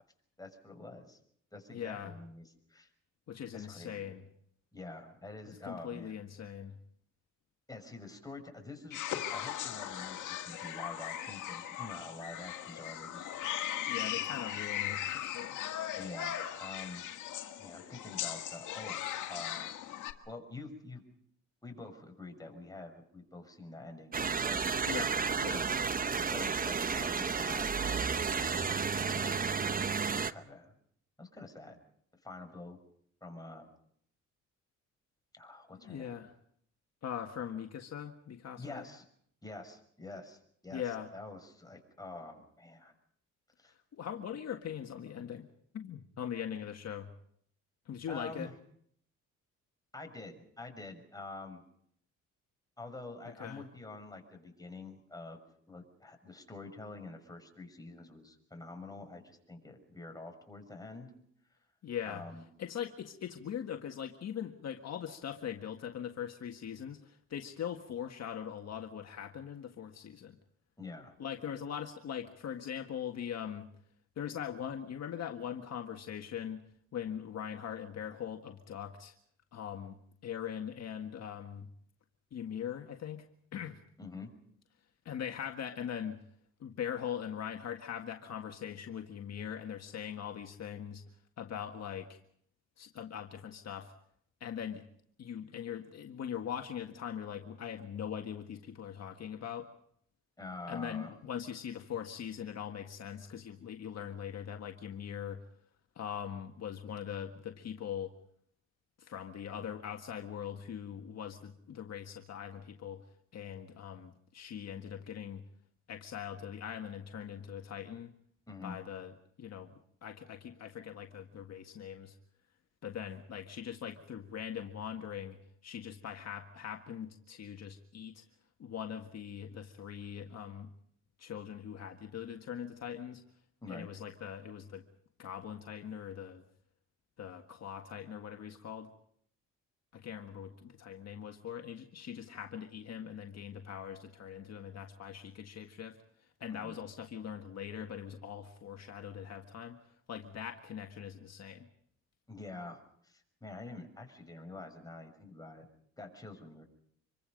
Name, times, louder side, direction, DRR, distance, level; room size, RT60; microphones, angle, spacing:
voice 1, 0.4-1.2 1.5-2.9 3.5-4.1 4.7-6.2 7.7-9.0 9.3-13.3 15.9-17.1 17.6-19.0 19.3-19.8 20.3-21.0 21.6-24.6 25.5-25.6 26.2-28.6 29.2-29.7 30.1-30.7 31.2-31.8 32.2-32.8 33.2-33.7 35.3-36.2 38.6-39.0 39.4-40.8 41.1-42.9 43.6-43.7 48.1-48.5 49.9-51.6 52.8-55.4 55.7-61.1 62.1-62.4 70.8-71.1 84.0-84.3 100.4-101.1 118.5-118.8 133.6-133.9 146.5-146.7 152.3-155.7 156.0-156.6, left 2 dB, 10° left, 4 dB, 6.2 m, -47 dB
voice 2, 1.7-2.1 3.3-4.3 5.5-6.8 13.9-15.6 24.9-25.6 35.7-36.3 37.0-38.9 40.7-41.1 43.7-45.5 45.7-47.1 47.9-48.5 53.2-53.7 61.8-62.3 62.6-70.4 71.2-73.7 74.2-76.6 76.9-79.2 79.5-81.7 82.3-83.3 83.5-83.8 85.1-86.2 86.6-91.0 91.4-92.2 92.8-93.9 94.4-94.8 95.2-99.7 100.7-105.4 106.0-108.1 109.0-113.0 113.3-115.5 115.9-118.1 118.6-122.2 122.8-128.2 128.6-130.7 131.2-133.2 133.7-134.9 135.2-136.4 137.2-138.9 139.9-151.7, left 9 dB, 60° left, 4 dB, 1.8 m, -41 dB
sound 1, 8.9-20.1, left 11 dB, 80° left, 1.8 m, -38 dB
sound 2, 24.1-30.3, right 5 dB, 30° right, 0.9 m, -32 dB
26.5 x 23.5 x 5.3 m, 0.67 s
cardioid pair, 90°, 30 cm